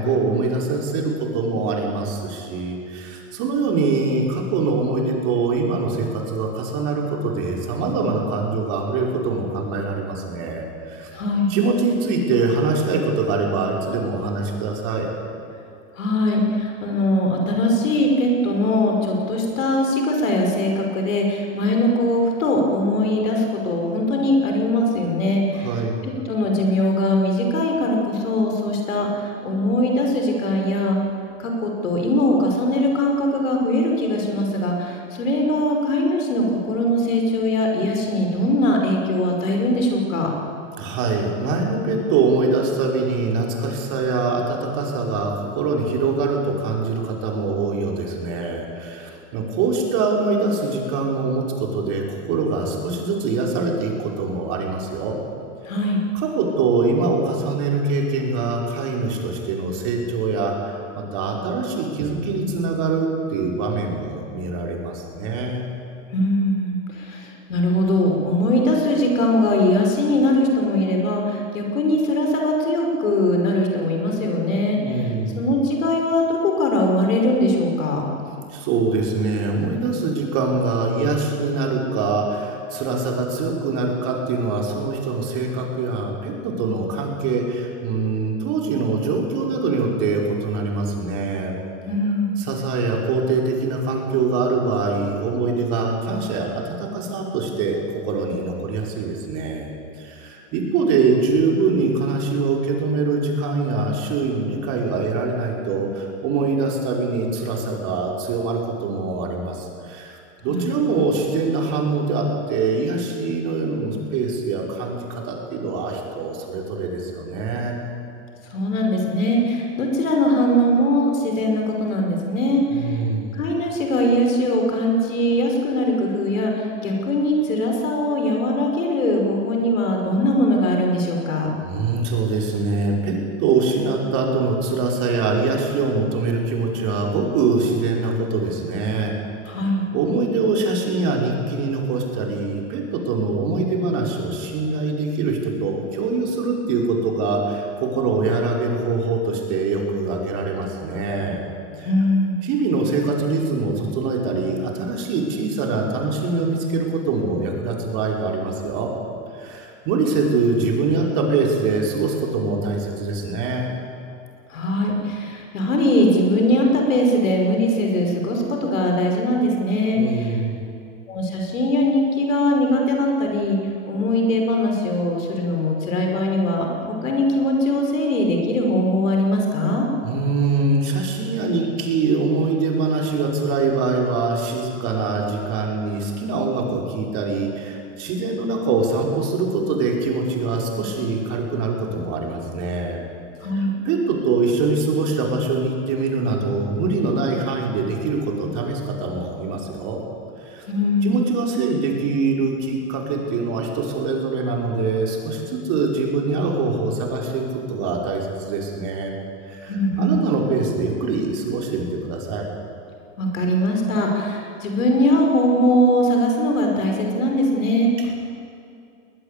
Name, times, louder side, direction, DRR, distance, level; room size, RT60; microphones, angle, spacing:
voice 1, 0.0-11.1 11.5-15.1 25.6-26.1 40.8-55.2 56.1-65.7 74.7-75.4 78.5-91.6 92.4-99.7 100.0-110.2 110.4-117.8 122.7-123.4 131.6-139.1 139.9-151.4 151.7-151.9 152.4-158.9 159.3-163.7 169.9-170.7 180.0-193.0 193.9-200.0 200.4-200.7 201.0-209.1 209.5-212.5, right 4 dB, 50° right, 0 dB, 5.5 m, -23 dB
voice 2, 11.1-11.5 16.0-25.7 26.0-31.0 31.4-40.3 55.7-56.0 66.1-78.1 91.9-92.4 110.5-110.7 118.5-123.0 123.3-131.5 139.5-139.8 151.8-152.4 164.5-170.3 171.1-173.6 173.9-179.9 193.4-193.7 200.7-201.2 209.7-210.2 213.2-218.1, left 1 dB, 80° left, 2 dB, 5.7 m, -21 dB
20.5 x 20.0 x 8.5 m, 2.5 s
hypercardioid pair, 115°, 38 cm